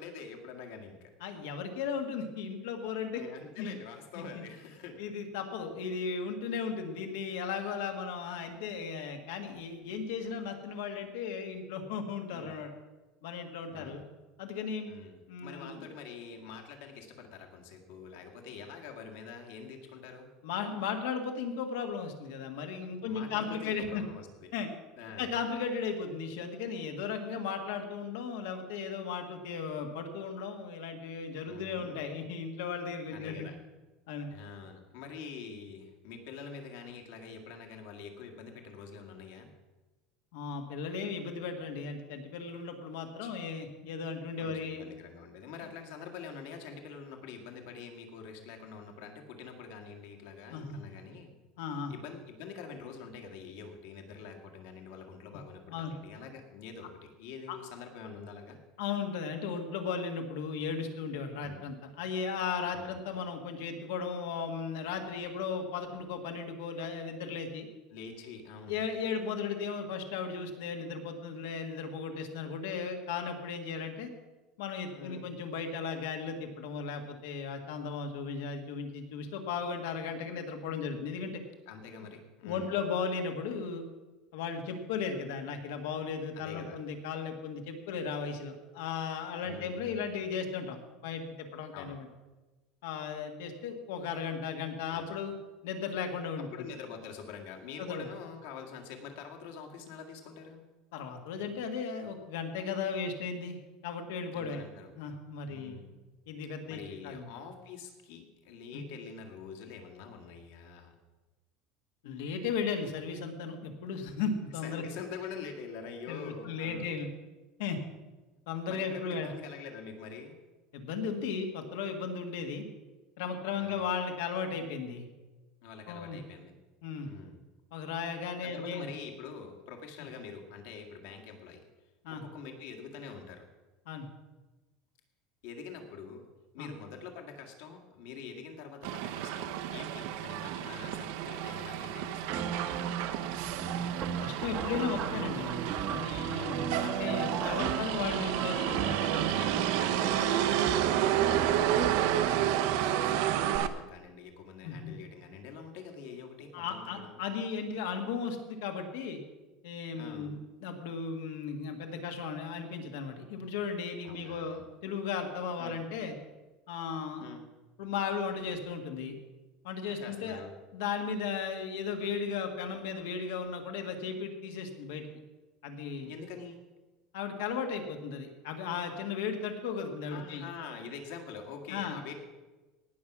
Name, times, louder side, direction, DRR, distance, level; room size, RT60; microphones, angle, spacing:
voice 1, 0.0-1.1 3.2-5.1 12.3-12.6 13.7-14.0 14.9-20.3 23.0-24.5 25.0-25.3 31.5-32.0 33.1-33.6 34.3-39.5 43.2-43.3 44.4-51.4 51.9-58.6 61.4-61.6 62.7-63.0 67.9-68.8 74.9-75.3 81.7-82.8 86.3-86.8 89.4-90.1 91.7-92.0 94.9-95.0 96.5-100.6 104.3-104.9 105.5-106.0 106.7-110.9 114.6-116.9 118.7-120.4 123.5-123.9 125.6-126.5 127.0-127.4 128.4-131.6 132.1-133.4 135.4-136.2 136.5-142.6 146.3-146.7 147.6-147.9 148.3-157.2 159.9-160.3 164.0-164.6 165.6-165.8 167.2-167.4 169.8-170.5 176.0-176.6 180.1-182.1, left 6 dB, 70° left, 2 dB, 1.9 m, -46 dB
voice 2, 1.2-3.2 3.6-3.7 4.1-4.4 5.0-12.7 13.2-14.0 14.4-14.9 15.3-15.9 20.4-24.0 24.5-24.7 25.2-33.5 34.1-34.3 40.3-44.8 50.5-50.9 51.6-51.9 55.7-55.9 57.5-57.6 58.8-67.7 68.7-74.1 74.6-81.4 82.4-83.8 84.3-90.8 91.0-92.0 92.8-95.3 95.6-96.5 97.8-98.1 100.9-103.6 103.8-104.6 104.9-105.8 106.3-107.3 108.7-108.8 112.0-114.8 116.1-117.1 117.6-117.8 118.5-119.3 120.7-122.7 123.2-125.1 125.9-126.2 126.8-127.1 127.7-128.9 132.0-132.2 133.8-134.1 136.6-136.7 143.7-145.5 145.9-148.9 154.6-155.0 156.5-159.2 159.6-166.1 166.7-167.3 167.8-169.2 169.6-170.4 170.7-175.0 175.6-176.1 177.1-180.5 181.7-182.0, left 6 dB, 85° left, 5 dB, 1.6 m, -36 dB
Motor vehicle (road), 138.8-153.7, right 11 dB, 70° right, 0.7 m, -31 dB
sound 1, 142.3-153.6, right 8 dB, 35° right, 0.8 m, -35 dB
18.0 x 6.1 x 6.0 m, 1.2 s
cardioid pair, 175°, 0 cm